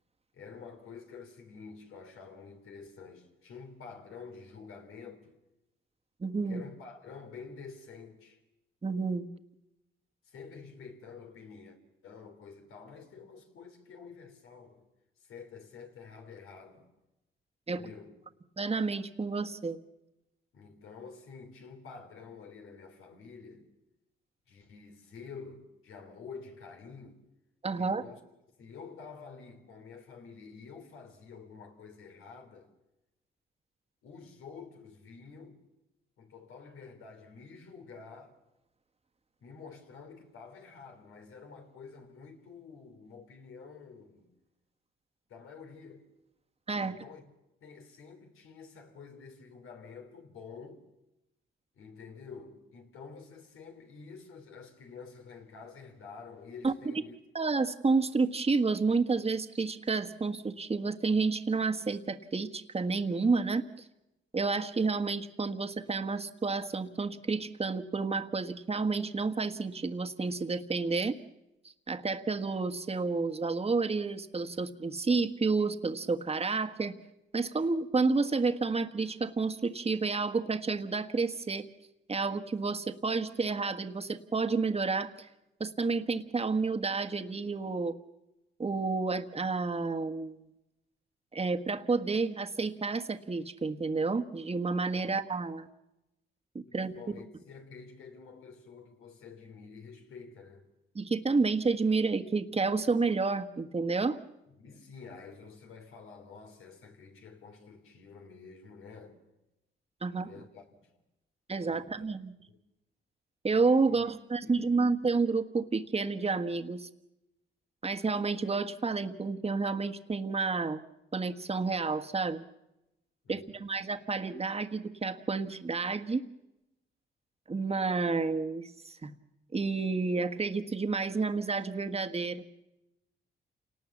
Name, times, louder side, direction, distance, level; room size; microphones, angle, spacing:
voice 1, 0.3-5.3 6.5-8.4 10.2-11.8 12.0-14.9 15.2-16.9 17.7-18.2 20.5-23.7 24.5-27.2 27.8-28.2 28.6-32.7 34.0-35.6 36.2-38.4 39.4-44.3 45.3-46.1 46.8-47.3 47.6-50.9 51.7-57.2 95.0-95.2 96.7-100.7 104.5-109.2 110.1-110.9 111.6-112.0 112.5-112.6 113.9-114.1 114.4-114.9 123.2-123.7, left 5 dB, 85° left, 3.5 m, -49 dB
voice 2, 6.2-6.6 8.8-9.3 17.7-17.8 18.6-19.8 27.6-28.0 46.7-46.9 56.6-56.7 57.3-63.8 64.3-71.2 71.9-76.9 77.3-81.7 82.1-85.3 85.6-87.9 88.6-90.4 91.3-95.7 96.7-96.9 100.9-104.2 110.0-110.3 111.5-112.3 113.4-116.9 117.8-120.8 121.1-122.4 123.3-126.2 127.5-129.1 129.5-132.4, right 4 dB, 30° right, 1.5 m, -30 dB
28.0 x 19.0 x 7.3 m
cardioid pair, 70°, 21 cm